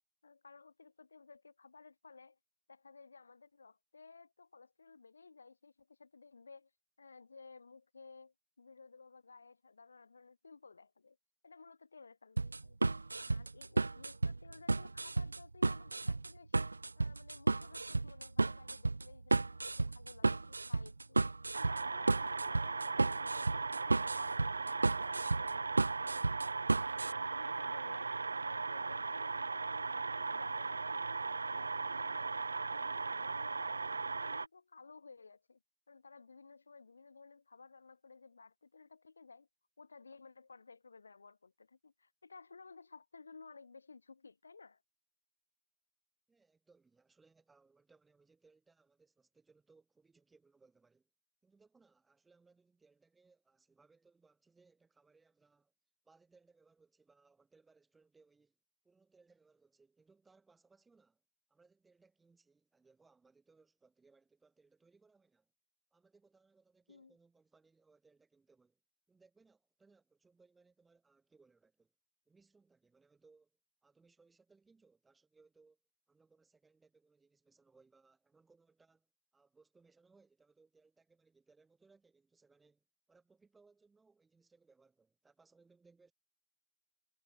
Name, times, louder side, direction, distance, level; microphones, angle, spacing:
voice 1, 0.2-2.4 2.7-6.7 7.0-11.2 11.4-12.8 13.1-21.2 21.5-26.9 27.2-28.2 28.4-31.3 31.5-35.6 35.9-39.5 39.8-44.8 66.9-67.1, left 4 dB, 50° left, 4.7 m, -57 dB
sound 1, 12.4-27.1, right 3 dB, 90° right, 0.4 m, -33 dB
sound 2, 21.5-34.5, right 4 dB, 55° right, 1.1 m, -38 dB
voice 2, 46.3-51.1 51.4-55.7 56.0-58.6 58.8-61.2 61.5-65.5 65.9-68.8 69.1-71.9 72.3-75.8 76.1-79.1 79.3-86.1, right 4 dB, ahead, 5.9 m, -69 dB
hypercardioid pair, 175°, 0 cm